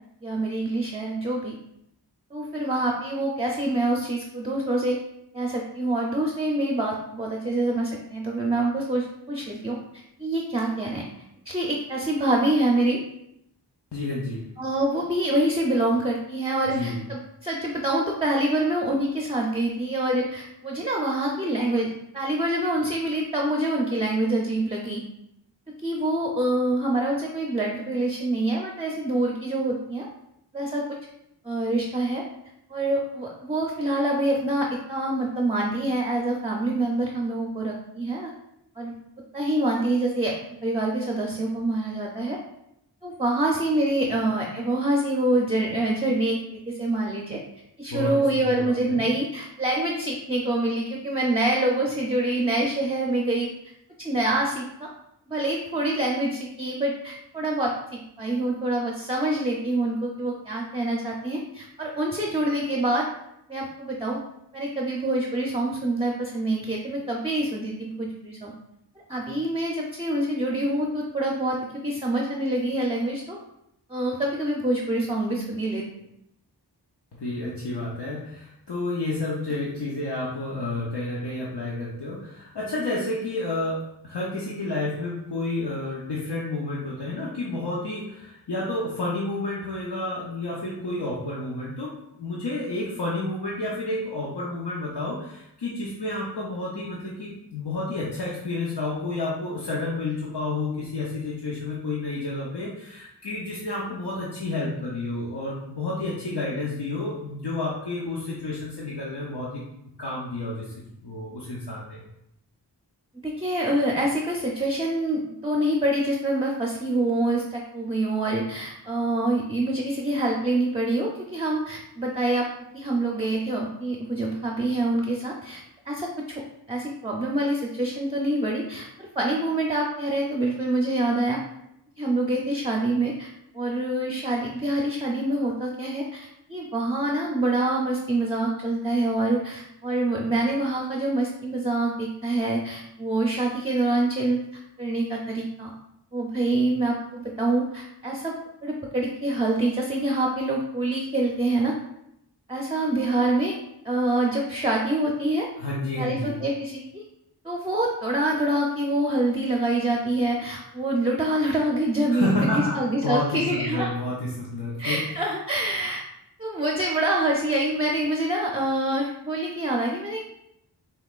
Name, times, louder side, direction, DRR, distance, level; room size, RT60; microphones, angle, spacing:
voice 1, 0.2-1.5 2.3-5.0 5.3-9.8 10.2-11.0 11.5-13.0 14.6-25.0 25.8-30.1 30.5-31.0 31.4-32.2 32.7-38.3 38.8-38.9 39.3-40.4 40.6-42.4 43.0-47.4 47.8-53.5 54.0-54.9 55.3-63.1 63.5-64.2 64.5-68.5 69.1-73.4 73.9-75.9 113.1-122.5 122.7-126.1 126.7-131.4 132.0-144.4 144.8-145.7 146.1-148.3 148.6-151.7 152.5-153.6 153.8-155.5 156.0-157.0 157.4-163.9 164.8-166.0 166.4-170.2, right 1 dB, 15° right, -1 dB, 0.6 m, -26 dB
voice 2, 13.9-14.4 16.7-17.0 47.9-49.0 77.1-109.6 110.0-110.7 111.0-112.0 155.6-156.4 162.1-165.0, left 2 dB, 70° left, -5 dB, 0.8 m, -30 dB
5.5 x 3.0 x 2.4 m, 0.79 s
wide cardioid pair, 60°, 42 cm